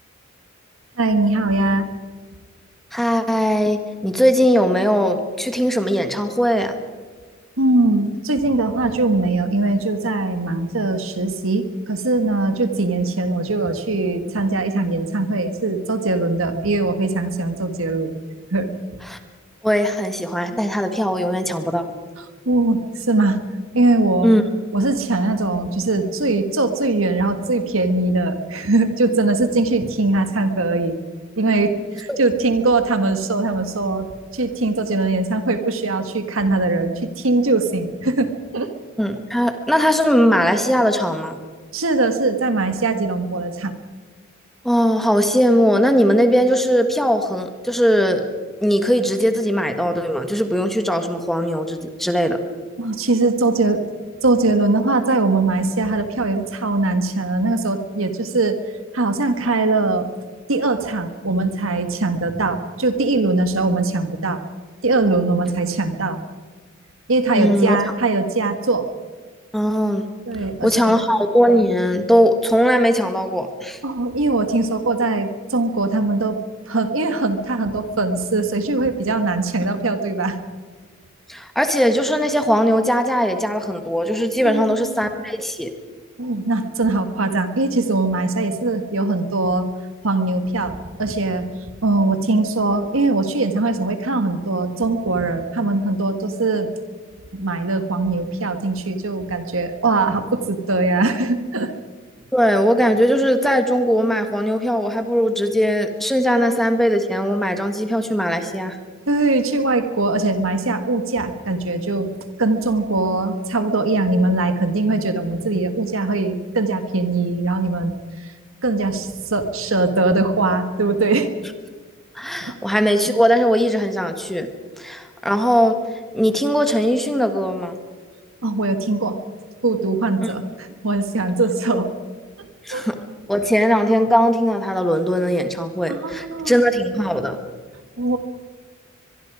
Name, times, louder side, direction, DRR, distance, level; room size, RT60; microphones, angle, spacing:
voice 1, 1.0-1.9 7.6-18.1 18.5-18.7 22.5-23.4 23.7-24.3 24.7-31.0 31.4-38.7 41.7-43.7 52.8-53.9 54.2-58.6 58.9-60.1 60.5-64.4 64.8-66.2 67.1-68.9 70.3-71.0 73.8-76.4 76.7-80.4 84.4-85.1 86.2-89.7 90.0-91.4 91.8-96.7 97.3-101.7 106.3-106.4 109.1-112.1 112.4-118.0 118.2-118.3 118.6-121.3 122.4-122.5 128.4-129.2 129.6-131.9 132.7-132.9 135.9-136.5 138.0-138.2, right 2 dB, 75° right, 8 dB, 1.8 m, -21 dB
voice 2, 2.9-6.7 19.1-19.2 19.6-21.9 24.2-24.4 32.1-32.2 39.0-41.4 44.6-48.2 48.6-52.4 67.3-67.8 69.5-70.1 70.6-73.8 81.3-85.7 102.3-108.8 122.1-124.5 124.8-125.8 126.1-127.8 130.2-130.3 131.7-131.8 132.6-132.9 133.3-137.4, equal, ahead, 6 dB, 1.6 m, -19 dB
23.0 x 23.0 x 5.0 m, 1.5 s
head